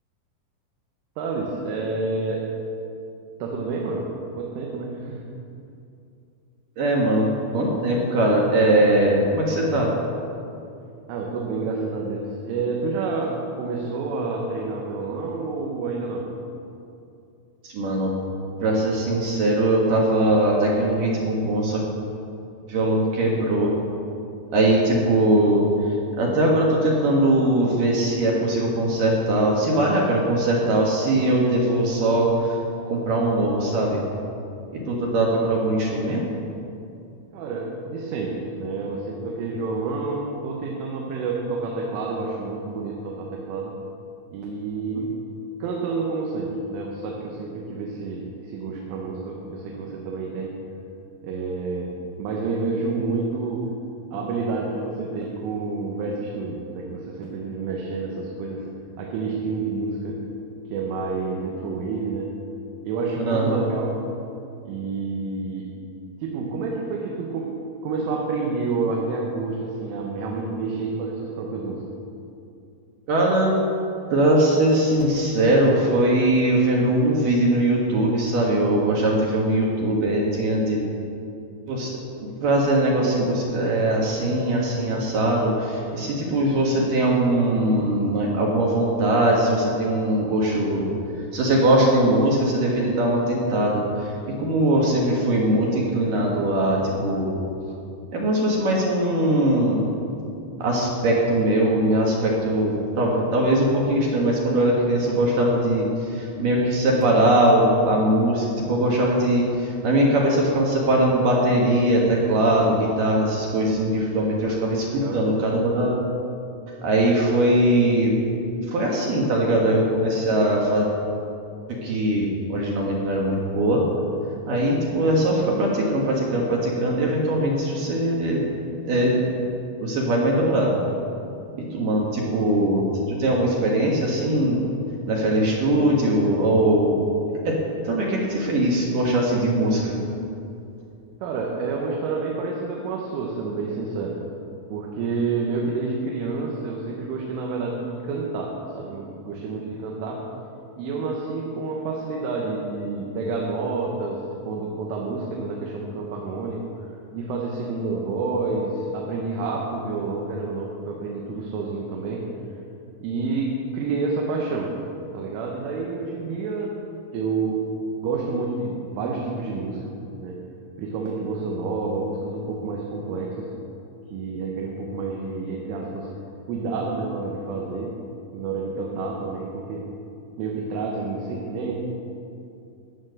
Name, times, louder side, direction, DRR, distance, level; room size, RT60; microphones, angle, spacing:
voice 1, 1.2-2.4 3.4-4.1 4.4-5.2 11.1-16.3 37.3-43.7 44.3-45.1 45.6-50.5 51.2-51.9 52.2-53.7 54.1-58.7 59.0-60.2 60.7-62.3 62.8-64.0 64.6-65.7 66.2-67.5 67.8-71.8 114.9-115.2 141.2-144.2 144.7-150.3 150.8-156.7 157.1-162.3 163.0-164.7 165.1-166.8 167.1-167.6 168.0-170.4 170.8-173.5 174.1-176.1 176.5-178.0 178.3-179.9 180.4-181.7, right 4 dB, 80° right, -1 dB, 3.6 m, -29 dB
voice 2, 6.8-7.3 7.5-9.9 17.6-18.1 18.6-21.8 22.7-23.7 24.5-25.6 26.2-32.6 32.9-34.0 34.7-36.2 63.3-63.6 73.1-73.5 74.1-80.8 81.7-81.9 82.2-90.9 91.3-94.1 94.4-97.3 98.1-99.9 100.6-116.0 116.8-118.1 118.7-121.0 121.8-123.8 124.5-128.4 128.9-129.4 129.8-130.7 131.7-132.8 133.1-134.6 135.1-136.9 137.4-137.6 137.8-140.0, right 1 dB, 65° right, -2 dB, 2.3 m, -21 dB
14.5 x 8.9 x 6.4 m, 2.6 s
omnidirectional pair, 5.7 m